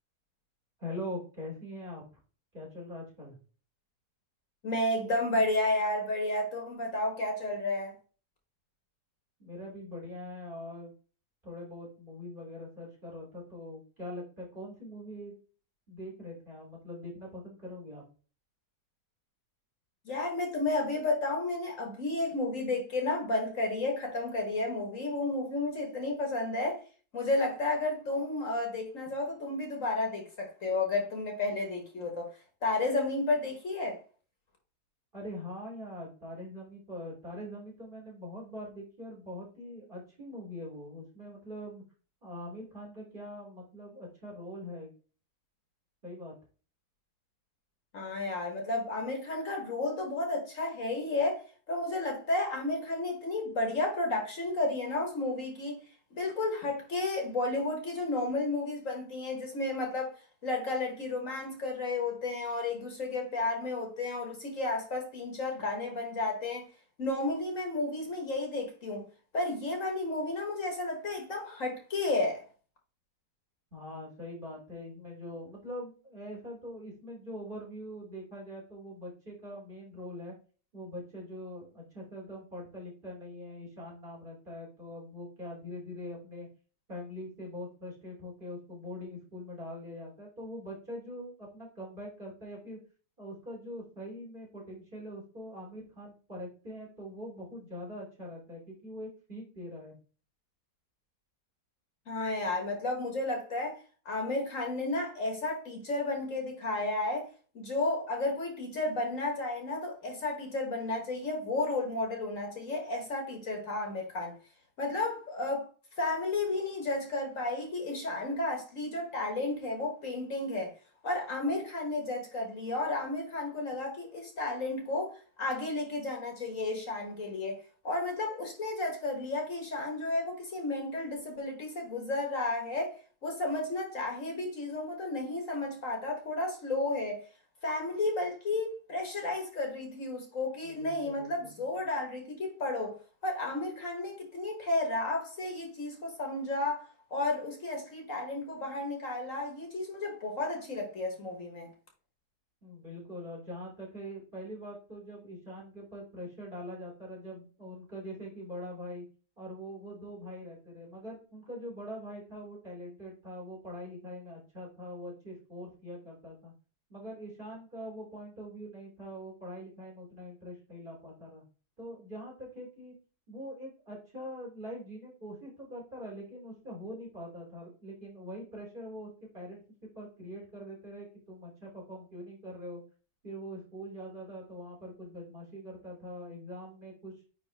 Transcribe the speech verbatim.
Hello, कैसी हैं आप? क्या चल रहा है आजकल? मैं एकदम बढ़िया यार, बढ़िया। तुम बताओ क्या चल रहा है। मेरा भी बढ़िया है। और थोड़े बहुत मूवीज वगैरह सर्च कर रहा था, तो क्या लगता है कौन सी मूवी देख रहे थे आप? मतलब देखना पसंद करोगे आप? यार मैं तुम्हें अभी बताऊं, मैंने अभी एक मूवी देख के ना बंद करी है, खत्म करी है मूवी। वो मूवी मुझे इतनी पसंद है। मुझे लगता है अगर तुम अ, देखना चाहो तो तुम भी दोबारा देख सकते हो, अगर तुमने पहले देखी हो तो। तारे जमीन पर देखी है? अरे हाँ यार, तारे जमी पर तारे जमी तो मैंने बहुत बार देखी है, और बहुत ही अच्छी मूवी है वो। उसमें मतलब आमिर खान का क्या मतलब अच्छा रोल है। सही बात। हाँ यार, मतलब आमिर खान का रोल तो बहुत अच्छा है ही है। पर मुझे लगता है आमिर खान ने इतनी बढ़िया प्रोडक्शन करी है ना उस मूवी की। बिल्कुल हटके बॉलीवुड की जो नॉर्मल मूवीज बनती हैं, जिसमें मतलब लड़का लड़की रोमांस कर रहे होते हैं और एक दूसरे के प्यार में होते हैं और उसी के आसपास तीन चार गाने बन जाते हैं। नॉर्मली मैं मूवीज में यही देखती हूँ। पर ये वाली मूवी ना मुझे ऐसा लगता है एकदम हटके है। हाँ सही बात है। इसमें जो मतलब ऐसा तो इसमें जो ओवरव्यू देखा जाए तो वो बच्चे का मेन रोल है। वो बच्चा जो अच्छा से एकदम पढ़ता लिखता नहीं है, ईशान नाम रहता है, तो अब वो क्या धीरे धीरे अपने फैमिली से बहुत फ्रस्ट्रेट होके उसको बोर्डिंग स्कूल में डाल दिया जाता है। तो वो बच्चा जो अपना कमबैक करता है, या फिर उसका जो सही में पोटेंशियल है, उसको आमिर खान परखते हैं, तो वो बहुत ज़्यादा अच्छा रहता है क्योंकि वो एक सीख दे रहा है। हाँ यार, मतलब मुझे लगता है आमिर खान ने ना ऐसा टीचर बन के दिखाया है। जो अगर कोई टीचर बनना चाहे ना तो ऐसा टीचर बनना चाहिए, वो रोल मॉडल होना चाहिए। ऐसा टीचर था आमिर खान। मतलब फैमिली भी नहीं जज कर पाई कि ईशान का असली जो टैलेंट है वो पेंटिंग है। और आमिर खान ने जज कर लिया और आमिर खान को लगा कि इस टैलेंट को आगे लेके जाना चाहिए ईशान के लिए। और मतलब उसने जज कर लिया कि ईशान जो है वो किसी मेंटल डिसेबिलिटी से गुजर रहा है। वो समझना चाहे भी चीजों को तो नहीं समझ पाता, थोड़ा स्लो है। फैमिली बल्कि प्रेशराइज कर रही थी उसको कि नहीं, बिल्कुल मतलब बिल्कुल। जोर डाल रही थी कि पढ़ो। और आमिर खान ने कितनी ठहराव से ये चीज को समझा और उसके असली टैलेंट को बाहर निकाला। ये चीज मुझे बहुत अच्छी लगती है इस मूवी में। बिल्कुल। और जहाँ तक है, पहली बात तो जब ईशान के ऊपर प्रेशर डाला जाता रहा, जब उनका जैसे कि बड़ा भाई और वो वो दो भाई रहते रहे, मगर उनका जो बड़ा भाई था वो टैलेंटेड था, वो पढ़ाई लिखाई में अच्छा था, वो अच्छे स्कोर्स किया करता था। मगर ईशान का वो पॉइंट ऑफ व्यू नहीं था, वो पढ़ाई लिखाई में उतना इंटरेस्ट नहीं ला पाता रहा। तो जहाँ तक है कि वो एक अच्छा लाइफ जीने की कोशिश तो करता रहा, लेकिन उससे हो नहीं पाता था। लेकिन वही प्रेशर वो उसके पेरेंट्स उसके पर क्रिएट कर देते रहे कि तुम अच्छा परफॉर्म क्यों नहीं कर रहे हो। फिर वो स्कूल जाता था तो वहाँ पर कुछ बदमाशी करता था, एग्जाम में कुछ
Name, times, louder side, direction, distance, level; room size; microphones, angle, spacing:
voice 1, 0.8-2.0 2.5-3.4 9.4-10.9 11.4-15.3 15.9-18.0 35.1-41.8 42.2-44.9 46.0-46.4 73.7-80.3 80.7-86.5 86.9-92.8 93.2-99.9 140.6-141.5 152.6-159.0 159.4-166.5 166.9-171.4 171.8-172.9 173.3-179.6 179.9-182.8 183.2-187.2, left 1 dB, 30° right, 2.9 m, -43 dB
voice 2, 4.6-7.9 20.0-26.8 27.1-32.3 32.6-34.0 47.9-51.4 51.7-55.8 56.1-60.1 60.4-66.7 67.0-69.0 69.3-72.4 102.1-107.3 107.5-114.3 114.8-115.7 116.0-120.7 121.0-133.0 133.2-137.2 137.6-142.9 143.2-151.7, left 2 dB, 55° left, 1.6 m, -32 dB
9.2 x 3.4 x 3.3 m
omnidirectional pair, 1.7 m